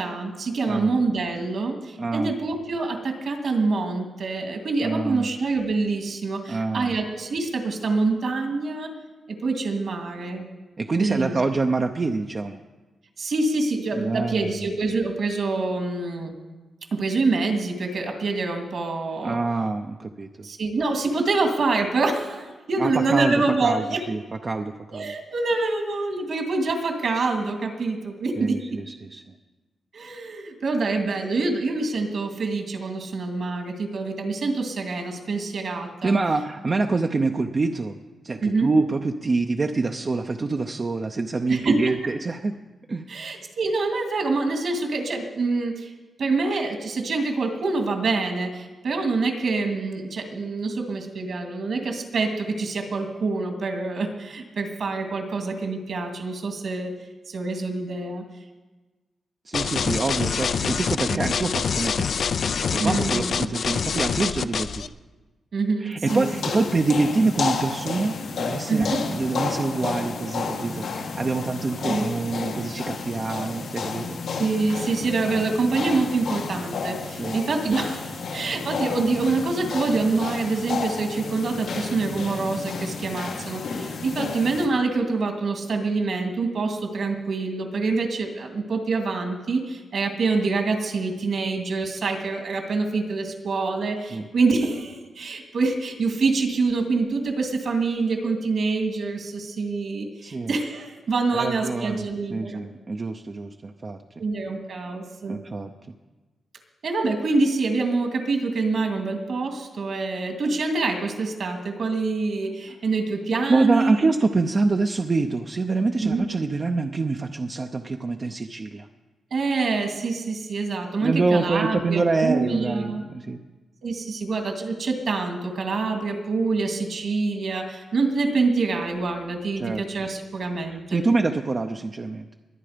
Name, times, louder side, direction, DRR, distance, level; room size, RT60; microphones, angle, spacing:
voice 1, 0.0-8.9 9.3-10.5 11.0-11.3 13.2-16.3 16.9-19.4 20.4-24.0 24.9-28.8 29.9-36.2 38.4-38.7 41.5-41.9 43.1-45.9 46.2-56.9 57.3-58.2 61.1-61.3 62.8-63.3 65.5-66.6 68.7-69.0 71.9-72.1 74.4-102.6 104.2-105.4 106.8-114.1 116.0-116.3 119.3-123.0 123.8-131.0, right 3 dB, 65° right, 4 dB, 2.3 m, -26 dB
voice 2, 2.0-2.3 4.8-5.3 6.5-6.9 10.8-12.6 14.0-14.5 19.2-20.3 22.8-25.1 28.4-29.2 36.0-37.9 38.2-42.5 42.9-43.1 59.5-62.1 62.7-64.8 65.8-74.2 77.2-77.4 94.1-94.2 100.2-100.5 101.3-102.0 102.3-104.0 105.3-105.7 113.5-118.9 121.0-123.4 129.6-129.8 130.7-132.3, right 3 dB, 35° right, 5 dB, 0.6 m, -25 dB
sound 1, 59.5-64.9, left 6 dB, 60° left, 0.4 m, -25 dB
sound 2, 66.1-84.7, left 4 dB, 90° left, 1.6 m, -31 dB
22.0 x 8.8 x 5.1 m, 1.2 s
cardioid pair, 110°, 0 cm